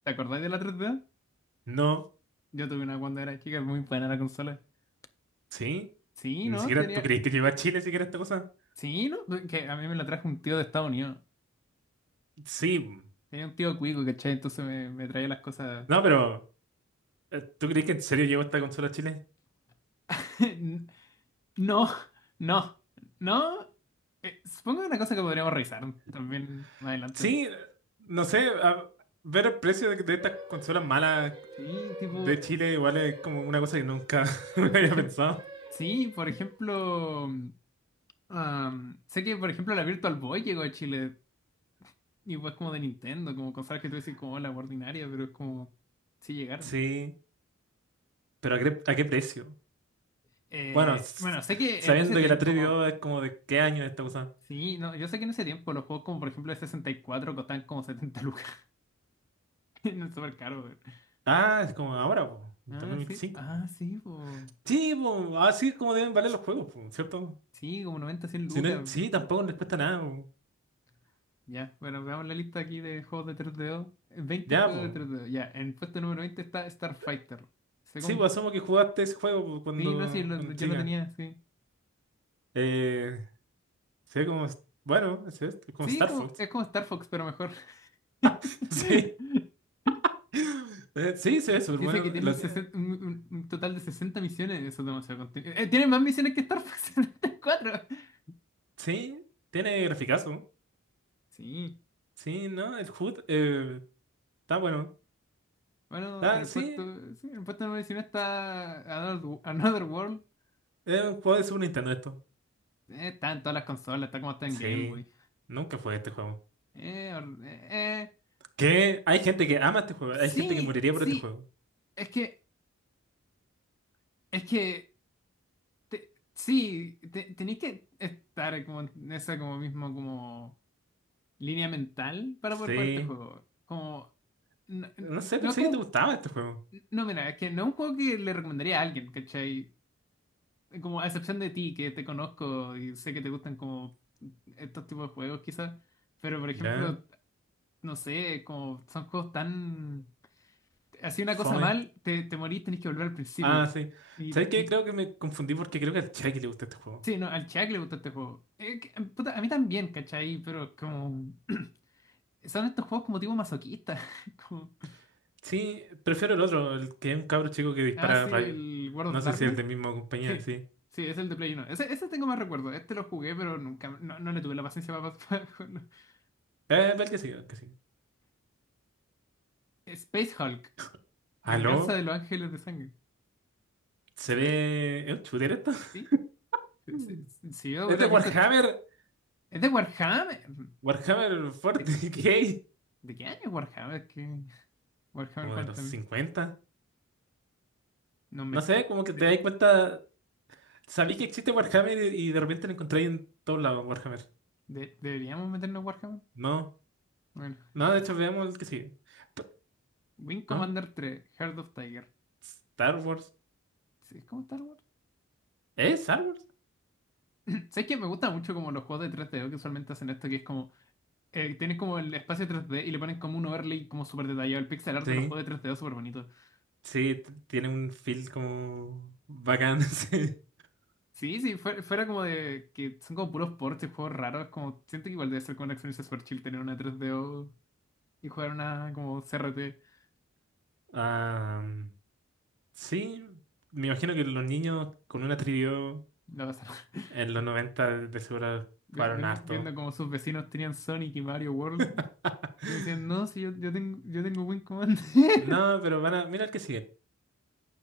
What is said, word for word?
¿Te acordáis de la tres D S? No. Yo tuve una cuando era chica, muy buena la consola. ¿Sí? Sí, ¿no? Ni siquiera, tenía... ¿Tú crees que llegó a Chile siquiera esta cosa? Sí, ¿no? Que a mí me la trajo un tío de Estados Unidos. Sí. Tenía un tío cuico, ¿cachai? Entonces me, me traía las cosas... No, pero... ¿Tú crees que en serio llegó esta consola a Chile? No, no, no. Eh, supongo que es una cosa que podríamos revisar también más adelante. Sí, no sé, a ver el precio de, de estas consolas malas sí, tipo... de Chile igual es como una cosa que nunca me había pensado. Sí, por ejemplo, um, sé que por ejemplo la Virtual Boy llegó a Chile y fue como de Nintendo, como cosas que tú decís como la ordinaria, pero es como sí llegaron. Sí, pero ¿a qué, a qué precio? Eh, bueno, bueno, sé que sabiendo que la tres D O es como de qué año esta cosa. Sí, no, yo sé que en ese tiempo los juegos como por ejemplo de sesenta y cuatro costaban como setenta lucas. No es súper caro, güey. Ah, es como ahora, po. Ah, dos mil veinticinco. Sí. Ah, sí, po. Sí, po. Así es como deben valer los juegos, po, ¿cierto? Sí, como noventa, cien lucas. Sí, no, sí, tampoco les cuesta nada, po. Ya, bueno, veamos la lista aquí de juegos de tres D O. veinte ya, juegos po. de tres D O. Ya, en el puesto número veinte está Starfighter. Según... Sí, pues asumo que jugaste ese juego cuando... Sí, no, sí, lo, yo lo tenía, sí. Eh, se ve como... Bueno, es, es como sí, Star como, Fox. Es como Star Fox, pero mejor. Sí. Sí, se ve súper bueno. Dice que tiene los... sesenta, un, un total de sesenta misiones, eso es demasiado contenido. Eh, tiene más misiones que Star Fox setenta y cuatro. Sí, tiene graficazo. Sí. Sí, ¿no? El H U D eh, está bueno. Bueno, ah, en, el sí. puesto, sí, en el puesto número diecinueve está Another, Another World. Es un juego de Super Nintendo esto. Eh, está en todas las consolas, está como está en sí. Game Boy. Nunca fue este juego. Eh, eh, que hay gente que ama este juego, hay sí, gente que moriría por sí. este juego. Es que... Es que... Te, sí, te, tenéis que estar como en esa como mismo como... línea mental para poder sí. jugar este juego. Como... No, no sé, pensé no, que te gustaba este juego. No, mira, es que no es un juego que le recomendaría a alguien, ¿cachai? Como a excepción de ti, que te conozco y sé que te gustan como estos tipos de juegos quizás. Pero por ejemplo, yeah. no sé, como son juegos tan... Así una cosa Fome. mal, te, te morís, tenés que volver al principio. Ah, sí. Y, ¿sabes qué? Creo que me confundí porque creo que al Chuck le gusta este juego. Sí, no, al Chuck le gusta este juego. Eh, que, puta, a mí también, ¿cachai? Pero como... Son estos juegos como tipo masoquistas. Como... Sí, prefiero el otro, el que es un cabro chico que dispara. Ah, sí, el World of no sé Darkness. Si es de misma compañía, sí. Sí, sí es el de Play uno. Ese, ese tengo más recuerdo. Este lo jugué, pero nunca no, no le tuve la paciencia para jugarlo. Eh, el que sí, el que sí. Space Hulk. ¿Aló? La Casa de los Ángeles de Sangre. ¿Se ve... ¿Es un shooter esto? Sí. sí, sí, sí ¿Es de Warhammer? ¿Es de Warhammer? Warhammer cuarenta K. ¿De qué año es Warhammer? ¿Qué? Warhammer como de los cincuenta. No, me... no sé, como que te das cuenta. Sabí que existe Warhammer y de repente lo encontré en todos lados Warhammer. ¿De ¿Deberíamos meternos Warhammer? No. Bueno. No, de hecho veamos el que sigue. Wing Commander ¿Ah? tres, Heart of Tiger. Star Wars. ¿Sí? ¿Es como Star Wars? ¿Es Star Wars? ¿Sabes que me gusta mucho como los juegos de tres D O que usualmente hacen esto? Que es como... Eh, tienes como el espacio tres D y le ponen como un overlay como súper detallado. El pixel art sí. de los juegos de tres D O súper bonito. Sí, tiene un feel como... bacán. Sí, sí, sí fuera, fuera como de... que son como puros ports y juegos raros. Como siento que igual debe ser como una experiencia súper chill tener una tres D O y jugar una como C R T. Um, sí, me imagino que los niños con una tres D O... en los noventa de seguro jugaron harto. Viendo como sus vecinos tenían Sonic y Mario World. Y decían, no, si yo, yo tengo yo tengo Wing Commander. No, pero van a... Mira el que sigue.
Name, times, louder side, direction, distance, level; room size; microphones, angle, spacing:
voice 1, 0.1-1.0 2.5-4.6 6.2-7.0 8.8-11.2 13.3-15.9 20.1-21.1 21.6-22.1 22.4-22.7 23.2-23.7 24.2-27.3 31.6-32.4 34.8-35.1 35.8-37.5 38.3-41.1 41.8-41.9 42.3-45.7 46.2-46.7 50.5-52.7 54.5-58.6 59.8-61.0 62.7-64.5 67.6-68.9 71.5-77.5 77.9-78.2 79.8-81.4 85.8-87.9 88.2-88.3 88.8-89.4 89.9-90.0 91.8-98.2 101.4-101.8 105.9-110.2 112.9-115.0 116.7-118.1 120.4-120.7 121.1-121.2 122.0-122.3 124.3-124.8 125.9-126.1 126.4-130.5 131.4-133.4 133.7-134.1 134.7-135.8 136.9-139.7 140.7-143.9 144.2-144.3 144.6-145.8 146.2-147.0 147.8-150.1 150.9-153.6 154.2-154.7 157.0-161.7 162.4-165.0 168.0-169.6 170.3-170.4 170.9-176.1 179.9-180.6 181.4-182.9 184.4-184.5 185.9-186.1 187.4-188.2 189.5-190.7 193.0-194.6 195.1-196.0 198.3-198.6 204.7-206.2 207.4-207.9 210.2-212.0 214.1-214.8 217.5-220.7 221.3-226.5 231.2-237.5 238.2-239.7 246.3-247.2 248.9-251.9 252.7-255.6, left 2 dB, 15° left, 0.3 m, -33 dB
voice 2, 1.7-2.0 5.5-5.9 6.4-8.4 12.5-13.0 15.9-16.4 17.3-19.2 27.2-27.7 28.0-28.9 29.2-30.2 30.5-31.3 32.1-35.4 46.6-47.1 48.4-49.5 50.7-51.2 51.9-54.3 61.3-63.3 64.7-67.3 68.5-70.3 74.5-75.0 78.0-80.9 82.5-83.2 84.1-84.5 84.9-85.5 85.8-86.3 88.7-89.0 90.3-92.6 98.8-99.2 99.5-100.4 102.3-103.8 104.5-104.9 106.2-106.8 110.9-112.2 114.6-115.0 115.5-116.4 118.6-121.3 132.7-133.1 135.0-136.6 146.5-146.9 151.4-151.7 153.4-156.5 156.8-157.0 165.4-168.6 169.1-170.6 176.7-177.7 180.8-180.9 181.4-181.9 184.2-186.2 186.9-187.3 187.9-188.7 190.8-192.5 195.4-196.5 198.5-200.0 200.9-203.2 203.5-204.2 206.4-206.7 207.7-208.9 209.2-209.3 210.5-210.7 212.8-213.2 215.8-216.4 225.1-225.3 226.8-230.3 240.9-241.9 242.8-243.4 243.7-246.0 247.1-248.6 249.0-249.7 251.8-251.9 252.6-253.0 255.5-256.8, right 4 dB, 60° right, 0.8 m, -28 dB
sound 1, 30.2-36.7, right 1 dB, 25° right, 1.3 m, -44 dB
11.0 x 8.4 x 2.3 m
head